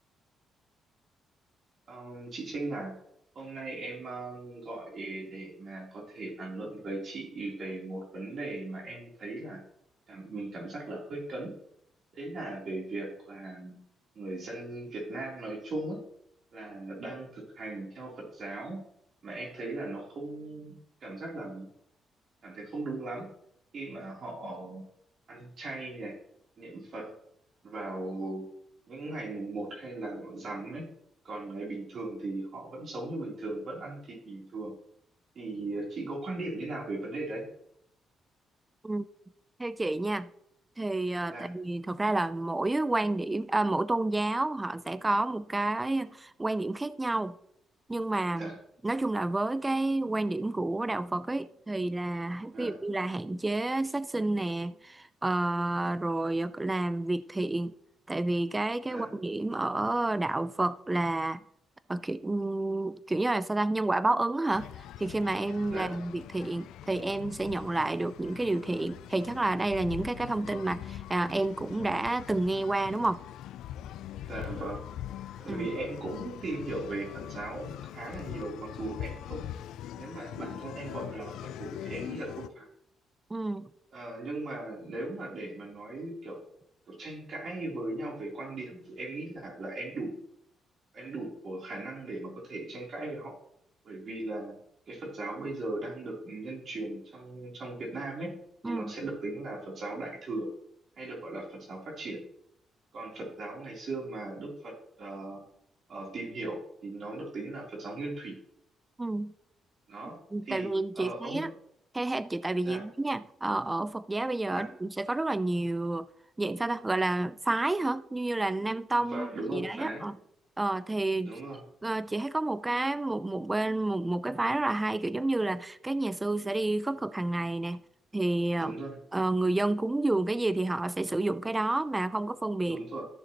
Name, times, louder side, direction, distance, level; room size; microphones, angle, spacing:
voice 1, 1.9-3.0 3.4-9.6 10.1-11.6 12.1-13.8 14.2-16.0 16.5-18.8 19.2-20.7 21.0-21.7 22.4-23.3 23.7-24.8 25.3-26.2 26.6-27.1 27.6-28.4 28.9-30.9 31.2-34.8 35.4-37.5 41.2-41.5 48.3-48.6 52.5-52.8 58.8-59.1 65.7-65.9 74.1-74.9 75.4-79.5 80.0-82.7 83.9-86.4 86.9-90.2 90.9-93.3 93.8-98.4 98.7-100.5 101.0-102.2 102.9-105.4 105.9-108.4 109.9-110.2 110.5-110.7 110.9-111.5 112.7-112.8 114.4-114.7 119.1-120.0 121.3-121.6 128.6-129.0 132.7-133.1, right 2 dB, 55° right, 3.5 m, -38 dB
voice 2, 39.6-40.3 40.8-47.3 47.9-48.5 48.8-57.7 58.1-61.4 61.9-73.2 75.5-75.7 83.3-83.7 98.6-98.9 109.0-109.3 110.3-111.5 111.9-116.1 116.4-120.1 120.6-121.3 121.8-127.8 128.1-128.8 129.1-132.8, right 2 dB, 15° right, 0.5 m, -30 dB
sound 1, 64.5-82.5, left 12 dB, 85° left, 0.3 m, -42 dB
14.0 x 6.7 x 3.0 m
cardioid pair, 90°, 0 cm